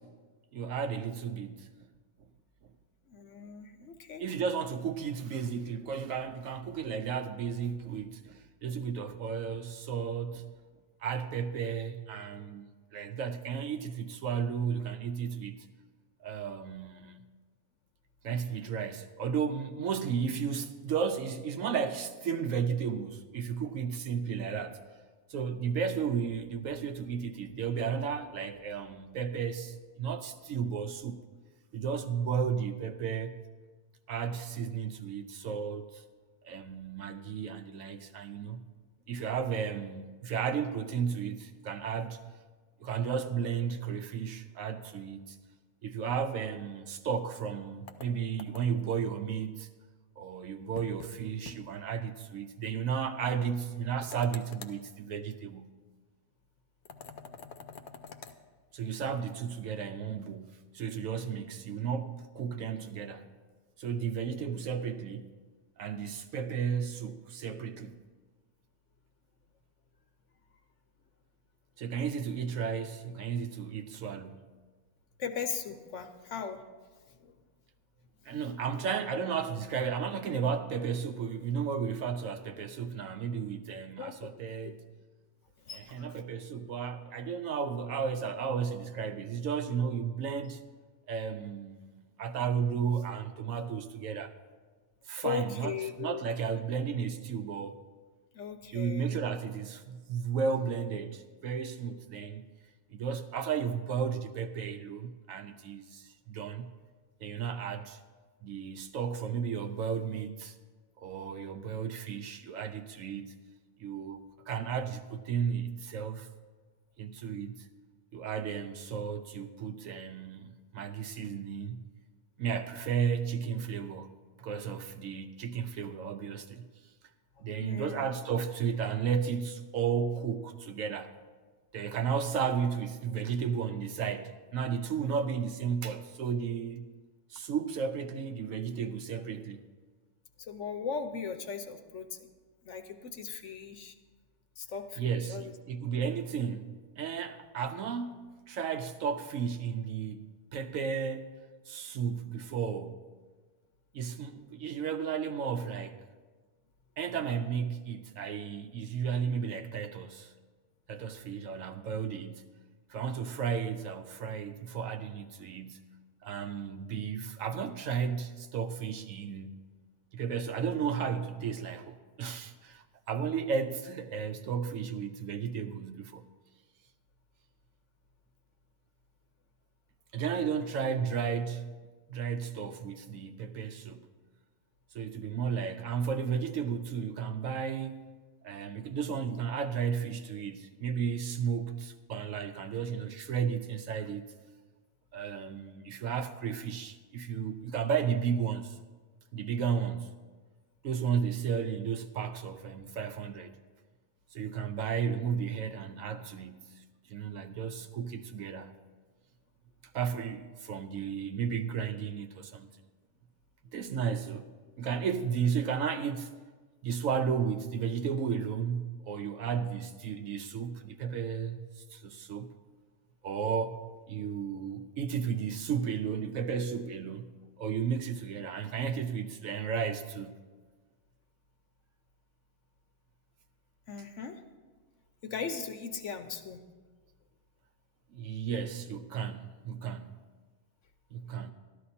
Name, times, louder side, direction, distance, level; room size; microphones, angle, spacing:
voice 1, 0.5-1.9 2.6-2.7 4.2-10.5 11.0-15.7 16.2-17.3 18.2-24.8 25.3-31.2 31.7-33.4 34.1-36.0 36.4-38.6 39.1-42.3 42.8-45.4 45.8-49.7 50.2-55.7 58.7-63.3 63.8-65.3 65.8-68.0 71.8-74.5 78.3-84.8 85.7-90.6 91.1-94.3 95.0-97.8 98.7-102.4 102.9-106.7 107.2-108.0 108.4-110.6 111.0-113.3 113.8-116.3 117.0-117.7 118.1-121.8 122.4-126.6 127.4-131.1 131.7-136.9 137.3-139.6 145.0-151.4 151.7-153.0 153.9-156.0 157.0-160.3 160.9-162.5 162.9-165.8 166.2-169.6 170.1-176.2 180.1-181.7 182.1-184.1 184.9-188.1 188.4-194.3 195.1-198.8 199.3-200.1 200.8-203.5 204.3-208.7 209.9-212.7 213.7-214.5 214.8-216.3 216.8-222.5 223.2-230.4 238.1-240.2 241.1-241.5, right 7 dB, 70° right, 1.0 m, -34 dB
voice 2, 3.1-4.2 75.2-76.6 77.2-77.3 84.0-84.7 85.7-86.1 95.2-96.2 98.3-99.2 102.2-102.3 127.6-128.0 140.4-142.3 142.6-143.9 144.6-145.5 233.9-234.4 235.2-236.6, left 6 dB, 60° left, 1.0 m, -38 dB
sound 1, 47.9-48.9 50.8-51.1 51.5-51.6 51.9-52.0 54.0-54.8 56.9-58.4, left 6 dB, 85° left, 1.2 m, -47 dB
13.0 x 12.0 x 4.2 m
omnidirectional pair, 1.5 m